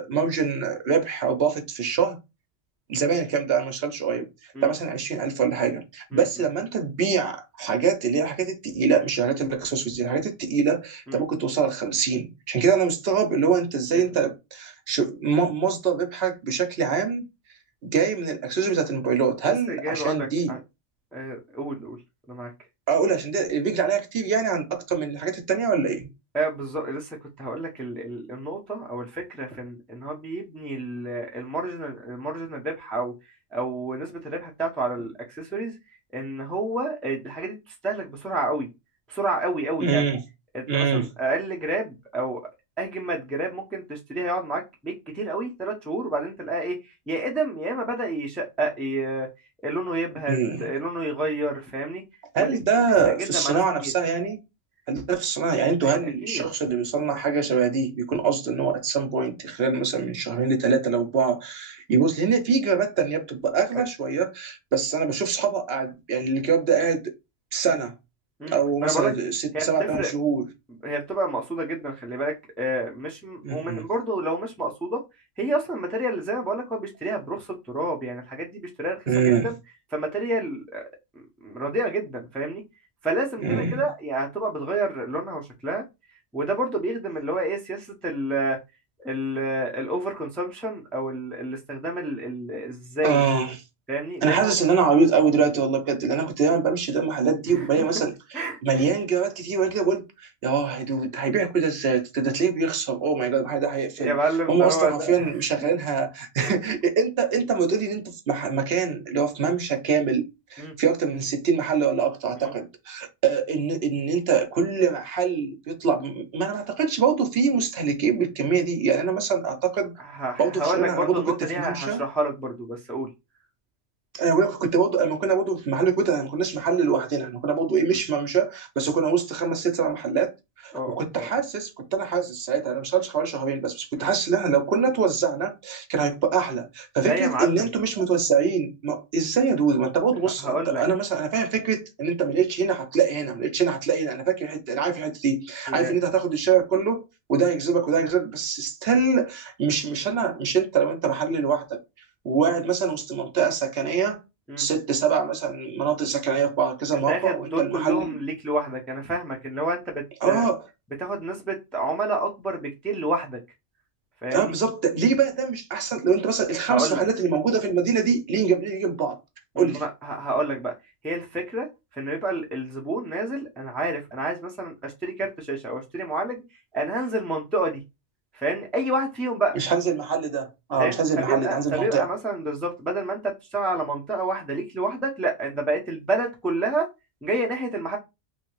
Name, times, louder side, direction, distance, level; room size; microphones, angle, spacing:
voice 1, 0.0-2.2 2.9-4.3 4.6-17.2 17.8-20.5 22.9-26.1 39.8-40.2 40.7-41.1 50.3-50.7 52.3-54.4 54.9-67.1 67.5-67.9 68.5-70.5 73.4-73.8 79.1-79.5 83.4-83.8 93.0-93.5 94.2-100.0 100.4-104.1 104.5-110.3 110.5-119.9 120.4-121.2 121.6-122.0 124.1-130.3 130.6-147.0 147.3-151.8 152.2-154.2 154.6-158.2 160.2-160.6 164.3-169.2 169.6-169.8 179.5-182.1, right 6 dB, 60° right, 0.8 m, -24 dB
voice 2, 19.5-20.6 21.1-22.0 22.3-22.5 26.3-33.1 33.5-35.8 36.1-38.7 39.1-40.0 40.5-42.4 42.8-49.3 49.6-52.0 52.4-52.5 53.0-53.9 55.8-55.9 56.2-56.5 63.7-63.8 68.4-68.6 68.8-69.1 69.5-70.1 70.8-75.0 75.4-79.5 79.9-80.8 81.4-82.6 83.0-85.8 86.3-88.6 89.0-93.2 93.9-94.5 97.5-97.9 98.3-98.8 104.0-105.3 106.4-106.5 110.6-110.7 112.4-112.5 120.0-123.1 127.8-128.0 130.7-131.3 134.0-134.1 137.0-137.7 140.4-140.8 145.7-145.9 154.5-154.7 156.9-160.5 161.0-163.4 164.2-164.5 166.7-167.0 169.5-170.7 171.0-171.7 171.9-176.4 176.7-177.8 178.3-179.6 180.8-186.9 187.2-188.0, right 2 dB, ahead, 0.5 m, -29 dB
3.1 x 2.8 x 2.9 m
omnidirectional pair, 1.2 m